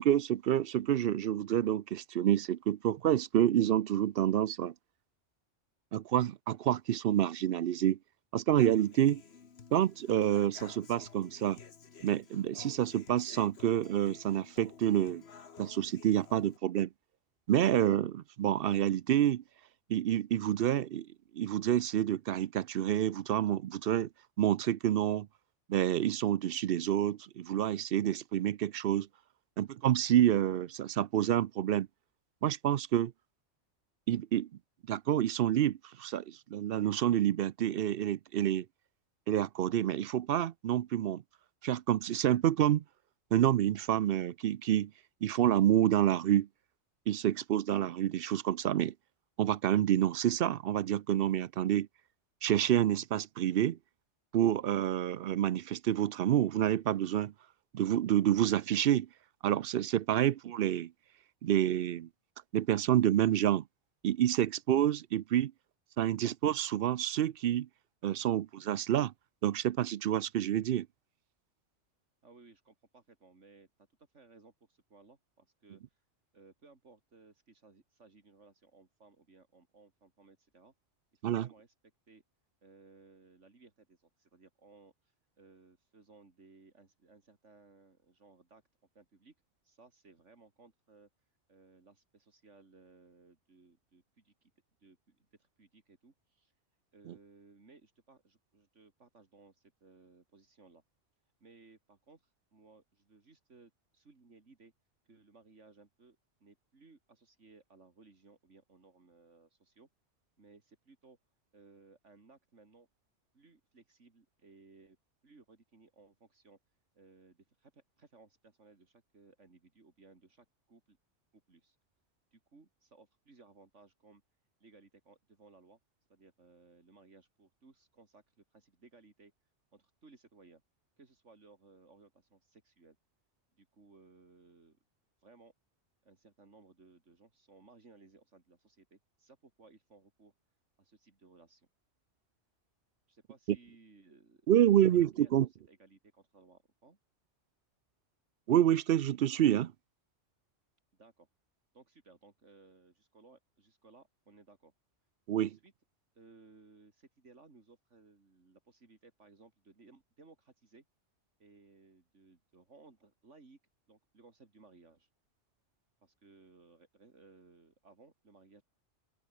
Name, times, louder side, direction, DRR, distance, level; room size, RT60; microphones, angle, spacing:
voice 1, 0.0-4.7 5.9-8.0 8.3-9.2 9.7-11.6 12.0-15.2 15.6-16.9 17.5-19.4 19.9-21.1 21.3-24.1 24.4-25.3 25.7-29.1 29.6-31.9 32.4-33.1 34.1-34.5 34.9-38.7 39.3-41.2 41.6-42.8 43.3-44.9 45.2-46.5 47.1-48.9 49.4-51.9 52.4-53.8 54.3-57.3 57.7-59.1 59.4-60.9 61.4-62.1 62.5-63.6 64.0-65.5 66.0-67.7 68.0-69.1 69.4-70.9 81.2-81.5 97.1-97.2 144.5-145.5 148.5-149.7 155.3-155.5, right 11 dB, 60° right, 0.7 m, -28 dB
Human voice / Acoustic guitar, 8.6-16.6, left 6 dB, 60° left, 1.6 m, -53 dB
voice 2, 72.2-76.0 76.3-80.7 81.1-81.7 82.1-82.2 82.6-88.6 88.9-89.3 89.6-94.5 94.8-96.5 96.9-100.8 101.4-104.7 105.0-109.9 110.4-111.2 111.5-112.9 113.3-115.0 115.2-116.6 116.9-121.0 121.3-121.8 122.3-124.2 124.6-125.8 126.1-129.3 129.7-130.6 131.0-133.0 133.5-134.8 135.2-135.5 136.0-140.3 140.8-141.7 143.1-147.0 150.9-151.3 151.7-154.7 155.4-155.7 156.1-160.8 161.4-163.6 163.9-165.1 166.0-168.6, right 3 dB, 80° right, 3.1 m, -61 dB
open air
omnidirectional pair, 1.2 m